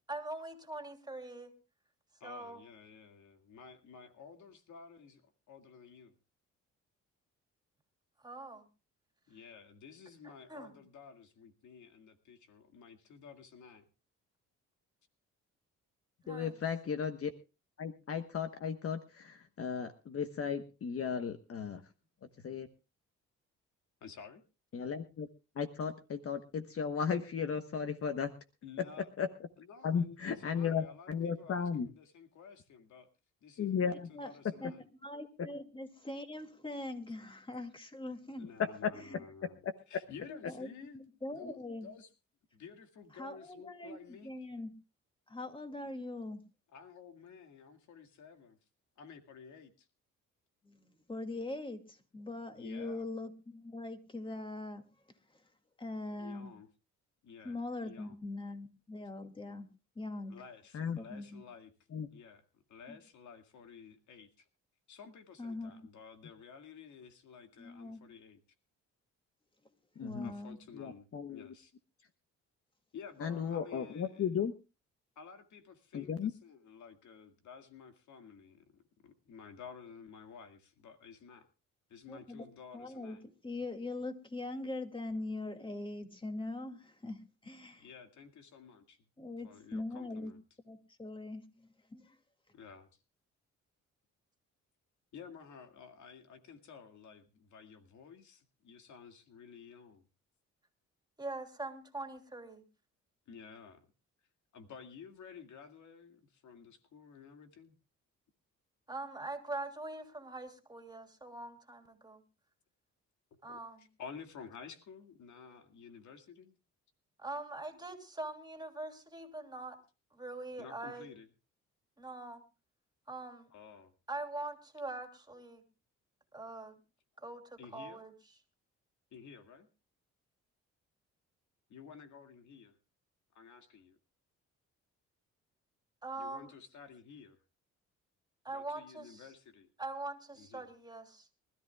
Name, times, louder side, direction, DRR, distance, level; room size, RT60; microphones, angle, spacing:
voice 1, 0.1-1.5 2.2-2.6 8.2-8.7 10.5-10.8 16.2-16.6 101.2-102.6 108.9-112.2 113.4-113.9 117.2-119.8 120.1-121.1 122.0-122.4 123.1-123.5 124.1-125.6 126.3-126.8 127.2-128.1 136.0-136.5 138.4-139.2 139.8-141.3, right 2 dB, 15° right, 5 dB, 3.0 m, -43 dB
voice 2, 2.2-6.1 9.3-13.9 24.0-24.4 28.6-29.1 29.6-33.1 33.4-34.8 38.4-39.6 39.9-41.0 41.3-42.1 42.5-44.3 46.7-48.6 49.0-49.9 52.6-53.0 56.2-56.7 57.2-57.6 57.8-58.2 60.3-61.7 62.1-62.4 62.7-64.5 64.9-68.4 70.2-71.7 72.9-74.3 75.2-81.5 81.9-83.2 87.8-89.0 89.4-90.4 92.5-93.0 95.1-100.0 103.3-103.9 104.5-107.8 113.5-116.6 120.6-121.3 123.5-123.9 127.6-128.0 129.1-129.7 131.7-132.8 133.3-134.0 136.2-137.4 138.5-139.7 140.4-140.7, left 6 dB, 70° left, 6 dB, 2.1 m, -53 dB
voice 3, 16.3-17.3 17.8-21.8 22.4-22.7 24.7-25.3 25.5-28.3 29.2-29.3 29.8-31.9 33.6-34.1 38.8-38.9 60.7-61.0 61.9-62.1 70.0-70.3 70.7-71.5 73.2-74.5 75.9-76.3, left 7 dB, 50° left, 8 dB, 1.2 m, -35 dB
voice 4, 35.0-38.5 39.1-39.2 40.3-41.9 43.1-44.8 45.3-46.4 50.6-54.9 55.8-56.5 57.4-60.4 61.0-61.4 62.9-63.0 65.4-65.8 67.6-68.0 70.0-70.6 82.1-83.2 83.4-87.9 89.2-90.3 90.7-92.2, left 2 dB, 15° left, 6 dB, 2.4 m, -42 dB
24.0 x 13.5 x 2.3 m, 0.30 s
cardioid pair, 90°, 30 cm